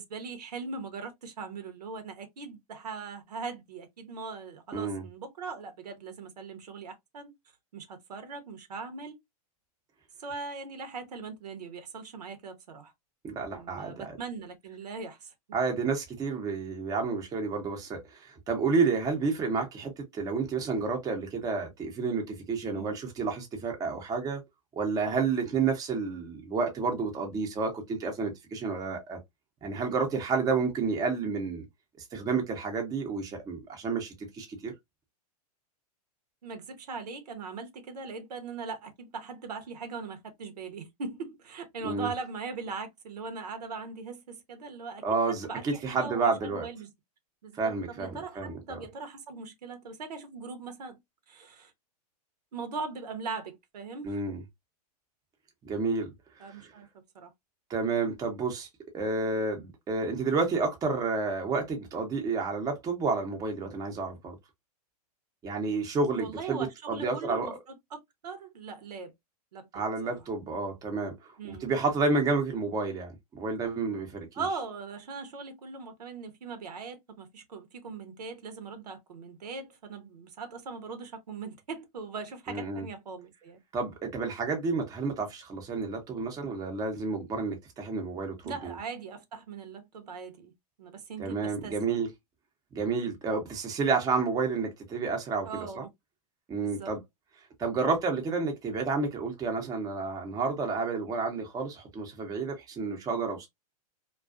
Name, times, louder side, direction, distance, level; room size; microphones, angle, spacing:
voice 1, 0.0-7.3 7.7-9.2 10.2-12.9 13.5-15.3 22.7-22.9 36.4-46.9 47.4-51.0 51.3-51.7 52.5-54.2 56.4-56.9 57.1-57.3 66.1-69.1 69.5-69.9 70.1-70.2 71.4-71.7 74.3-83.6 88.4-90.5 90.8-91.8 95.4-95.9 96.6-96.9, right 4 dB, 85° right, 0.9 m, -40 dB
voice 2, 4.7-5.0 13.2-14.1 15.5-24.4 24.7-29.2 29.6-31.6 32.1-34.7 41.8-42.1 45.0-46.7 47.6-48.8 54.0-54.4 55.7-56.1 56.4-56.7 57.7-58.7 58.9-64.3 65.4-67.5 69.7-71.1 71.5-74.3 82.5-82.8 83.7-88.7 91.2-92.1 92.7-95.8 96.5-97.0 97.6-103.5, right 4 dB, 20° right, 0.7 m, -30 dB
2.4 x 2.3 x 2.3 m
hypercardioid pair, 130°, 20 cm